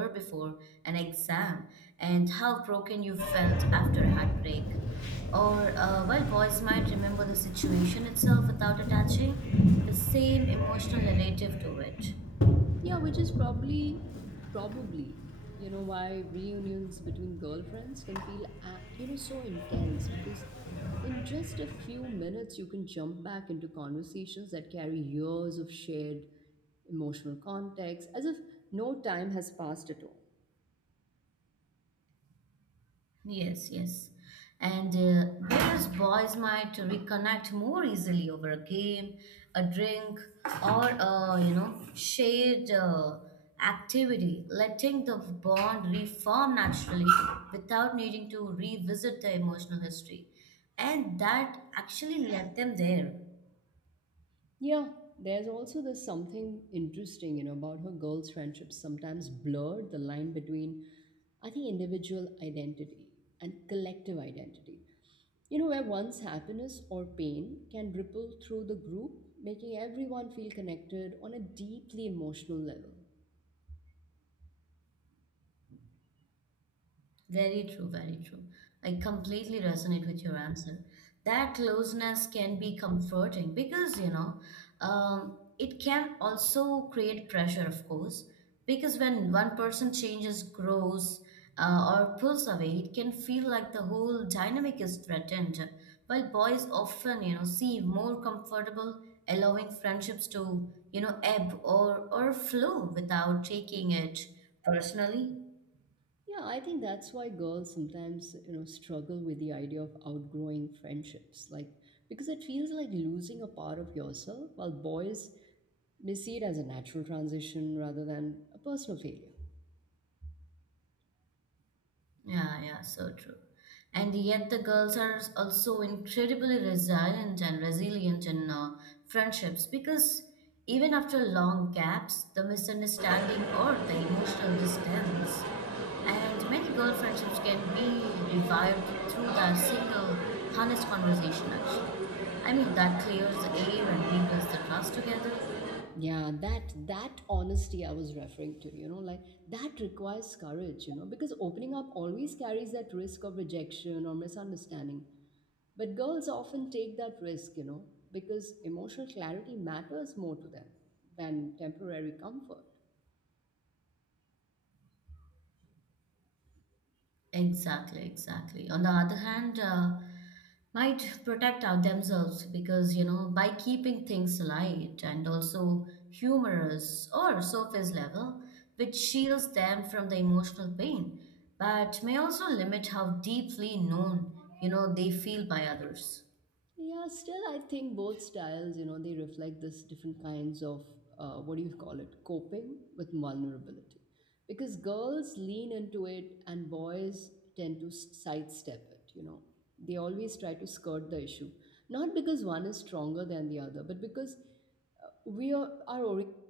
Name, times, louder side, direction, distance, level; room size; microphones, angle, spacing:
voice 1, 0.0-4.7 5.3-9.5 9.9-12.1 33.2-43.2 43.6-50.2 50.8-53.2 77.3-78.5 78.8-80.8 81.3-88.2 88.7-91.2 91.6-95.8 96.1-99.0 99.3-104.3 104.6-105.5 122.2-123.4 123.7-130.2 130.7-135.4 136.0-142.0 142.4-145.5 167.3-170.3 170.7-178.5 178.8-181.2 181.6-186.2, right 6 dB, 90° right, 0.4 m, -31 dB
Boat Water vehicle, 3.2-22.2, equal, 60° left, 2.2 m, -31 dB
voice 2, 12.8-14.0 14.5-15.2 15.6-20.4 21.0-26.2 26.9-28.4 28.7-30.1 54.6-54.9 55.2-60.8 61.4-63.1 63.4-64.8 65.5-73.0 106.3-115.3 116.0-119.3 145.9-149.2 149.5-155.0 155.8-157.9 158.1-160.7 161.1-162.6 186.8-190.8 191.2-193.8 194.5-197.3 197.6-198.8 199.1-199.4 199.8-201.5 201.9-204.3 205.0-206.2, right 2 dB, 25° right, 0.5 m, -38 dB
sound 1, 133.0-145.8, right 3 dB, 75° right, 1.3 m, -35 dB
11.0 x 8.0 x 5.9 m
head